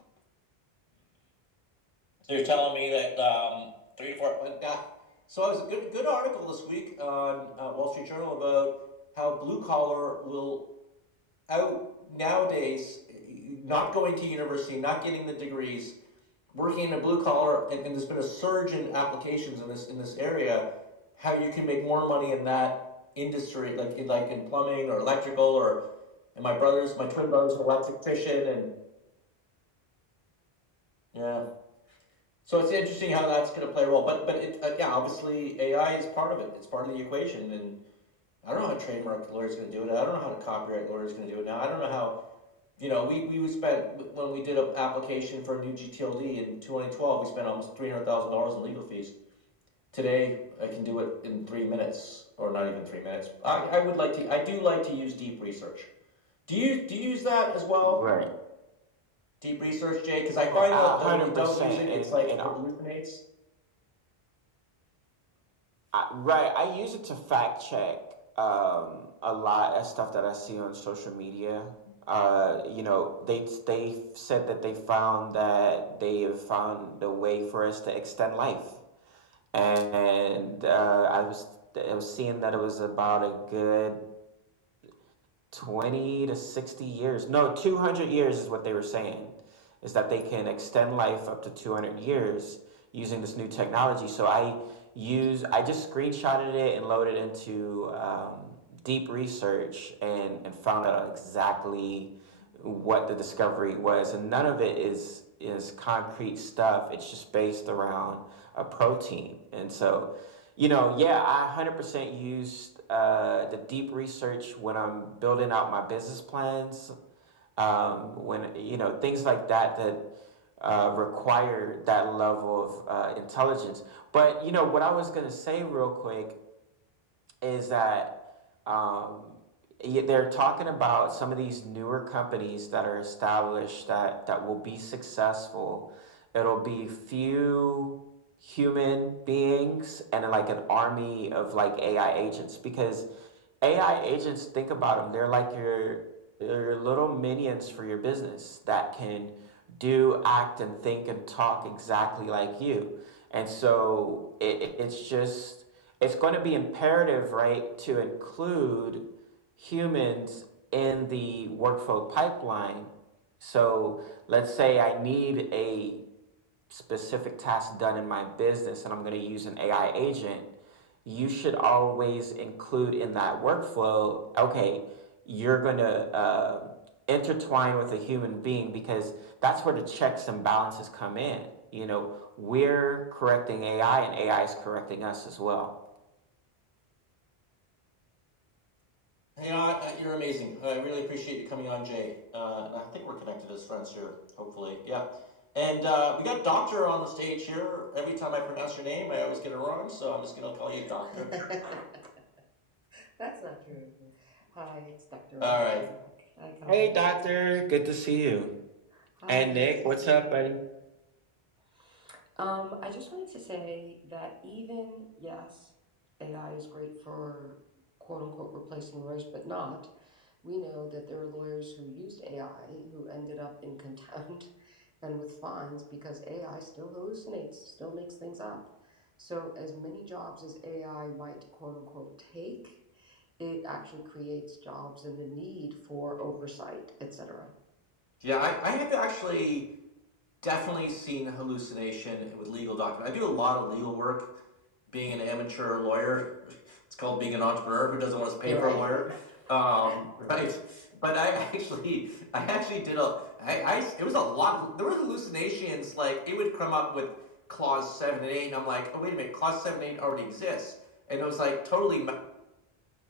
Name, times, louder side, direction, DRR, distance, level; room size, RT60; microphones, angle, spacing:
voice 1, 2.3-3.7 4.0-4.8 5.3-8.7 9.2-10.6 11.5-11.8 12.1-15.9 16.5-20.6 21.2-22.7 23.2-25.8 26.4-27.8 28.1-28.7 31.1-31.4 32.5-37.7 38.4-42.1 42.8-49.1 49.9-55.9 56.5-58.0 59.4-63.2 102.3-102.4 189.4-194.1 194.4-195.0 195.5-201.2 204.0-204.1 205.4-205.8 238.2-239.6 240.4-244.2 244.9-249.0 249.5-257.1 257.5-260.7 261.1-262.1, left 2 dB, 40° left, -1 dB, 0.6 m, -29 dB
voice 2, 57.9-58.2 60.5-62.4 65.9-68.0 68.4-71.7 72.1-78.6 79.5-81.4 81.7-84.0 85.5-89.3 89.8-92.6 92.9-94.6 95.0-102.1 102.6-110.1 110.6-116.9 117.6-120.0 120.6-126.3 127.4-128.1 128.7-129.3 129.8-135.8 136.3-137.9 138.4-143.0 143.6-146.0 146.4-149.3 149.8-155.5 156.0-159.0 159.6-160.4 160.7-162.9 163.4-166.0 166.7-170.4 171.1-174.8 175.3-176.7 177.1-181.4 181.7-185.7 206.7-208.5 209.3-210.6, right 6 dB, 70° right, 6 dB, 0.8 m, -28 dB
voice 3, 200.7-202.1 202.9-206.0 206.4-206.9 208.9-210.4 211.7-215.7 216.2-217.5 218.0-237.5 248.4-249.2 249.8-250.0, equal, 5° right, 1 dB, 0.6 m, -41 dB
5.4 x 2.3 x 4.1 m, 0.91 s
omnidirectional pair, 1.0 m